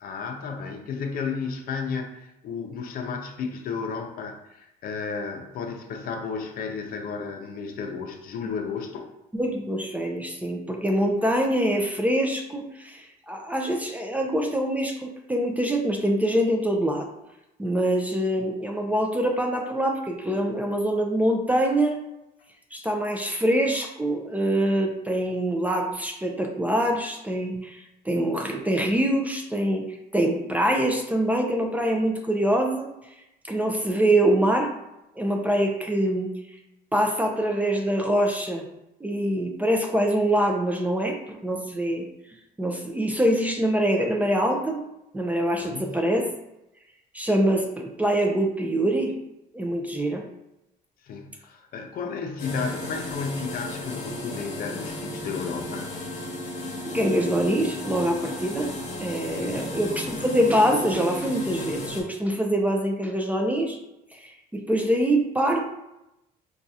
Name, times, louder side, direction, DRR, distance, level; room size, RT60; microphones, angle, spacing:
voice 1, 0.0-9.1 45.6-46.0 51.0-55.9 59.3-59.8, left 5 dB, 60° left, 3 dB, 0.6 m, -33 dB
voice 2, 9.3-17.1 17.6-22.0 22.7-32.9 33.5-34.7 35.2-36.4 36.9-38.7 39.0-42.1 42.6-44.8 45.1-46.3 47.1-49.1 49.5-50.3 56.8-58.7 59.0-63.8 64.1-65.6, right 1 dB, 10° right, 2 dB, 0.4 m, -24 dB
sound 1, 52.4-62.0, left 2 dB, 45° left, 1.1 m, -34 dB
4.5 x 2.3 x 2.7 m, 0.89 s
cardioid pair, 110°, 17 cm